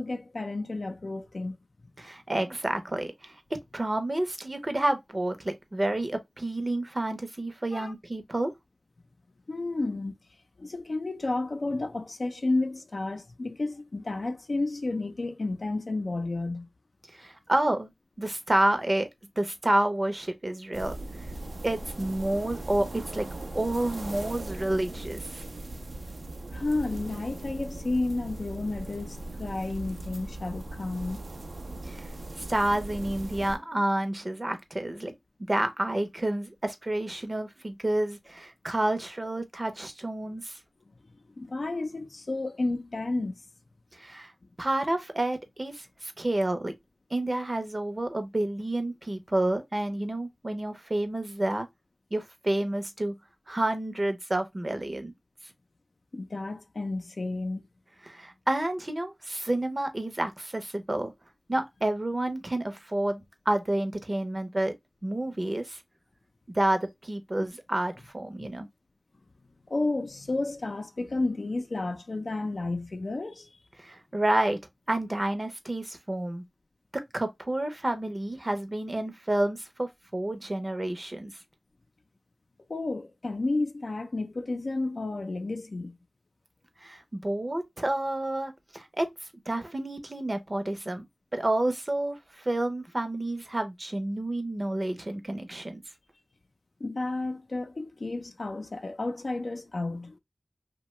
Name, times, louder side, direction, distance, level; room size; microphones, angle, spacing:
voice 1, 0.0-1.6 7.7-7.9 9.5-10.2 10.6-16.7 26.5-31.2 41.4-43.3 56.1-57.6 68.4-68.5 69.7-73.5 82.7-86.0 96.8-100.2, left 2 dB, 70° left, 0.4 m, -31 dB
voice 2, 2.0-8.5 17.1-17.9 18.2-19.1 19.4-20.9 21.6-23.3 23.5-25.4 31.8-32.1 32.4-35.1 35.5-40.6 43.9-44.3 44.6-46.8 47.1-51.7 52.1-53.2 53.5-55.1 58.0-61.1 61.5-64.7 65.0-65.8 66.5-68.7 73.8-74.6 74.9-76.4 76.9-81.3 86.8-89.1 89.5-91.0 91.3-95.8, right 1 dB, 45° right, 0.6 m, -29 dB
sound 1, 20.7-33.6, right 2 dB, 80° right, 0.5 m, -39 dB
2.7 x 2.2 x 2.9 m
wide cardioid pair, 45°, 0 cm